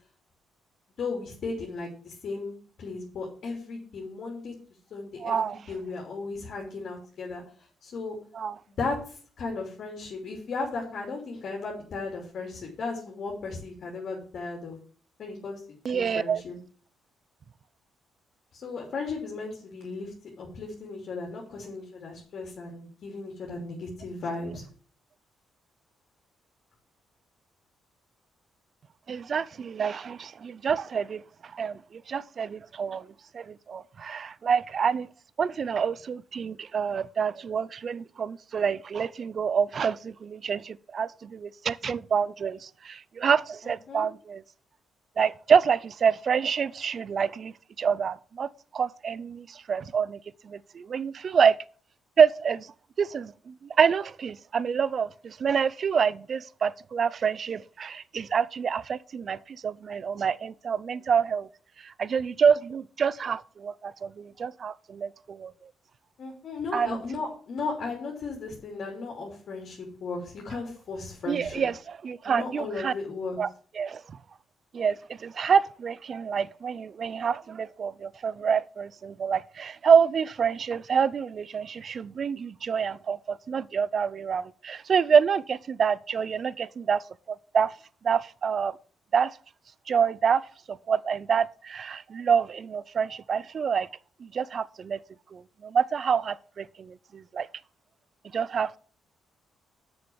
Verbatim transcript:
Though we stayed in like the same place, but every day, Monday to Sunday, every Wow. day we are always hanging out together. So Wow. that kind of friendship, if you have that kind, I don't think you can ever be tired of friendship. That's one person you can never be tired of when it comes to true Yeah. friendship. So friendship is meant to be lifting, uplifting each other, not causing each other stress and giving each other negative vibes. Exactly, like you've you've just said it. Um, you've just said it all. You've said it all. Like, and it's one thing I also think uh that works when it comes to like letting go of toxic relationship has to do with setting boundaries. You have to set Mm-hmm. boundaries. Like just like you said, friendships should like lift each other, not cause any stress or negativity. When you feel like this is this is I love peace. I'm a lover of peace. When I feel like this particular friendship is actually affecting my peace of mind or my mental mental health, I just you just you just have to work out of it. You just have to let go of it. Mm-hmm. No, uh, And no, no. I noticed this thing that not all friendship works. You can't force yeah, friendship. yes, you can Not you all of can it works. yes. Yes, it is heartbreaking like when you when you have to let go of your favorite person, but like healthy friendships, healthy relationships should bring you joy and comfort, not the other way around. So if you're not getting that joy, you're not getting that support, that that uh that joy, that support and that love in your friendship, I feel like you just have to let it go. No matter how heartbreaking it is, like you just have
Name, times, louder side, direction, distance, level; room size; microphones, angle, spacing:
voice 1, 1.0-4.5 4.9-7.4 7.8-8.2 8.8-14.7 15.2-15.6 15.9-16.6 18.5-24.6 43.9-44.1 66.2-71.6 72.2-73.4, left 3 dB, 60° left, 3.2 m, -35 dB
voice 2, 5.2-5.6 8.3-8.5 15.8-16.4 29.1-33.1 33.3-35.1 35.4-44.4 45.2-50.2 50.4-51.5 52.2-52.7 53.0-61.5 61.8-65.5 66.7-67.0 71.3-72.9 73.4-73.5 73.8-74.0 74.7-87.7 88.0-88.8 89.1-89.4 89.9-90.4 90.7-93.9 94.2-95.0 95.3-97.5 98.3-98.8, right 6 dB, 50° right, 0.5 m, -27 dB
6.9 x 6.6 x 7.2 m
cardioid pair, 90°, 0 cm